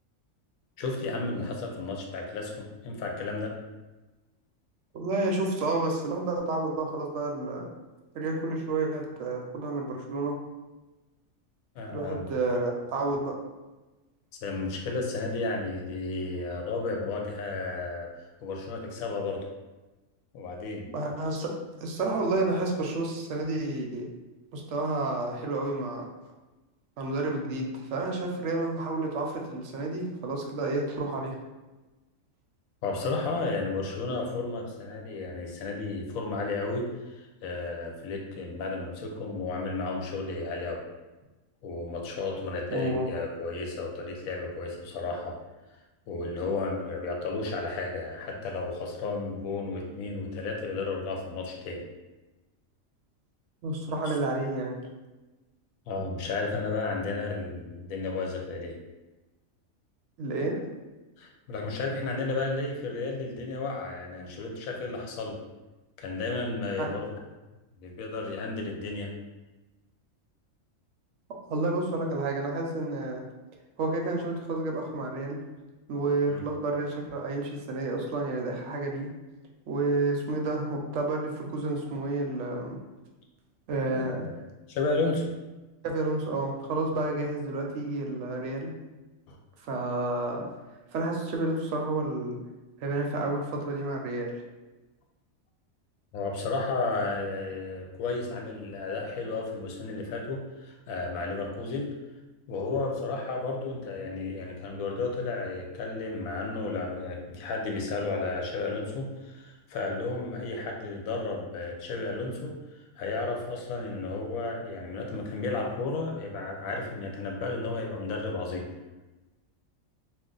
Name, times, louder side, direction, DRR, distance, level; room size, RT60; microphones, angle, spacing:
voice 1, 0.8-3.5 11.7-12.2 14.4-18.1 18.4-19.5 20.3-20.9 32.8-40.8 41.6-45.4 46.1-51.8 54.0-54.2 55.9-58.8 61.2-65.4 66.0-67.1 67.8-69.1 76.3-76.4 83.9-84.3 84.7-85.3 89.3-89.4 96.1-101.9 102.5-118.7, left 3 dB, 85° left, 2 dB, 1.0 m, -33 dB
voice 2, 4.9-7.7 8.1-10.4 11.9-13.4 20.9-21.5 21.8-24.1 24.5-26.0 27.0-31.4 42.7-43.0 53.6-54.7 60.2-60.6 66.8-66.9 71.5-73.3 73.8-75.4 75.9-79.1 79.7-82.8 83.7-84.3 85.8-88.7 89.6-90.5 90.9-92.4 92.8-94.3, right 2 dB, 65° right, 1 dB, 0.8 m, -30 dB
2.4 x 2.3 x 3.8 m, 1.1 s
omnidirectional pair, 1.4 m